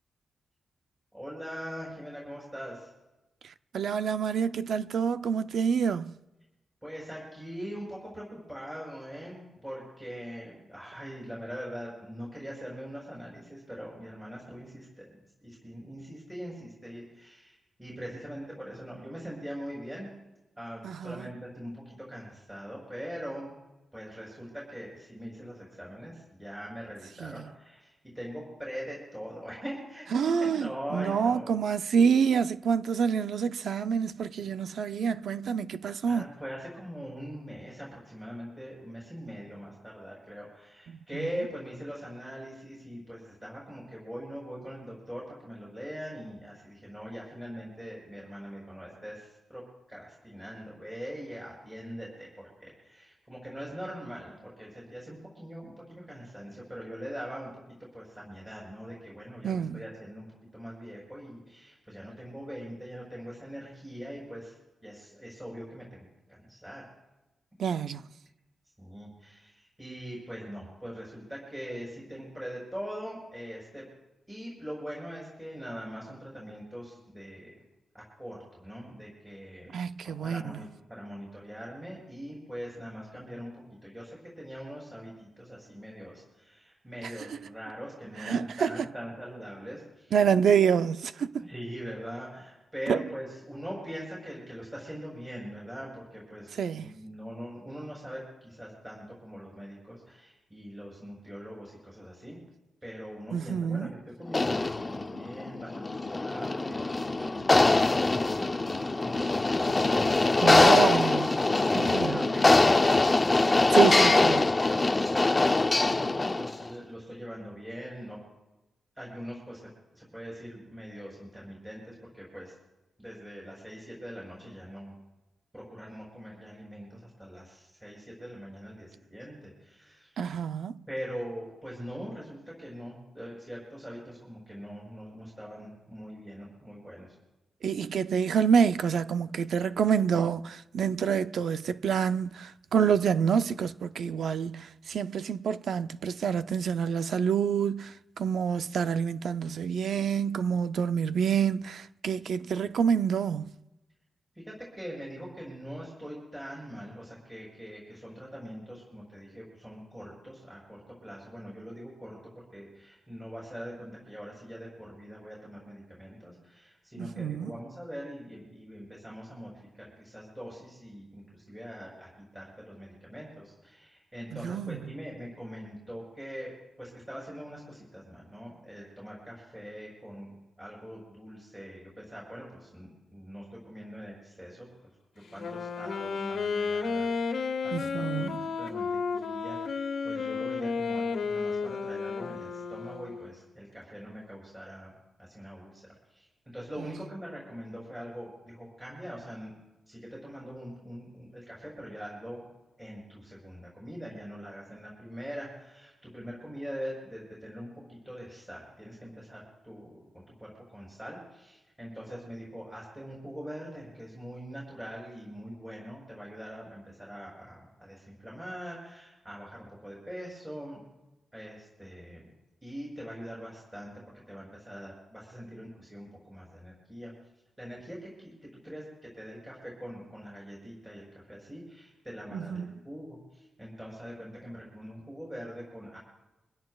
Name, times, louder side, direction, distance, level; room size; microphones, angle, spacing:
voice 1, 1.1-2.9 6.8-20.1 20.6-23.5 23.9-31.5 36.1-49.6 49.9-52.3 52.6-57.5 57.9-60.3 60.5-64.6 64.8-66.8 68.8-73.8 74.3-77.5 77.9-90.1 91.4-102.4 102.8-110.7 111.1-113.7 114.4-118.2 119.0-119.6 119.9-122.5 123.0-125.0 125.5-130.1 130.9-137.1 154.4-184.7 185.3-188.3 188.6-188.9 189.1-194.9 195.2-195.8 196.1-196.3 196.5-199.6 199.9-202.4 202.8-220.8 221.3-222.2 222.6-223.9 224.3-227.1 227.6-228.3 228.6-228.8 229.1-236.0, equal, 10° right, 6.5 m, -42 dB
voice 2, 3.7-6.1 20.8-21.3 27.2-27.4 30.1-36.3 40.9-41.0 59.4-59.8 67.6-68.0 79.7-80.4 88.2-88.9 90.1-91.4 92.9-93.0 96.6-96.9 103.3-103.9 110.4-111.4 111.7-112.2 113.7-114.5 130.2-130.8 137.6-153.5 167.0-167.5 174.3-174.9 187.7-188.4 232.3-232.7, right 7 dB, 70° right, 0.5 m, -27 dB
sound 1, 104.3-116.6, left 2 dB, 20° left, 0.6 m, -23 dB
Wind instrument woodwind instrument, 185.3-193.4, left 5 dB, 70° left, 1.4 m, -32 dB
25.5 x 16.5 x 2.3 m
wide cardioid pair, 175°, 0 cm